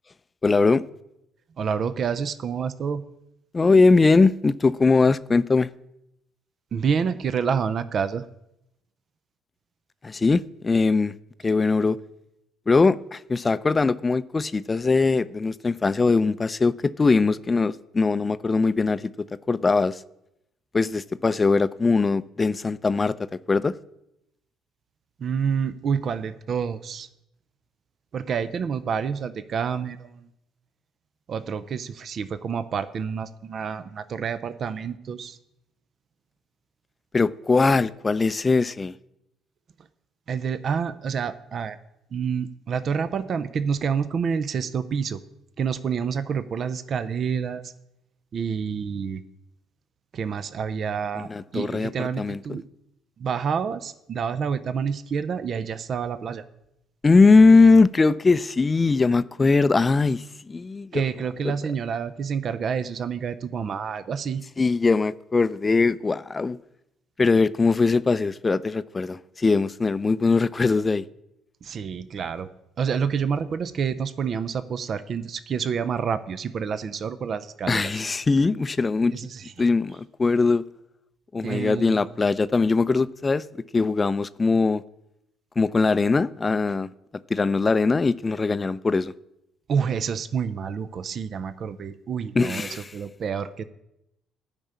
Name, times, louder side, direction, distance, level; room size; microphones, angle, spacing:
voice 1, 0.4-0.8 3.5-5.7 10.0-11.1 11.4-12.0 12.7-19.0 19.5-20.0 20.7-23.1 23.5-23.7 37.1-38.9 51.2-52.6 57.0-61.0 61.4-61.5 64.6-66.6 67.2-71.0 77.7-79.1 79.6-80.6 81.3-83.4 83.7-84.8 85.6-86.9 87.3-89.1 92.3-92.9, left 4 dB, 30° left, 0.5 m, -21 dB
voice 2, 1.6-3.0 6.7-8.2 25.2-27.1 28.1-30.2 31.3-35.4 40.3-41.8 42.1-45.2 45.6-47.7 48.3-49.2 50.1-52.6 53.2-56.4 60.9-64.4 71.6-72.5 72.8-77.9 79.1-79.5 81.4-82.0 89.7-93.6, right 6 dB, 50° right, 0.6 m, -28 dB
12.0 x 5.3 x 8.3 m
hypercardioid pair, 50°, 0 cm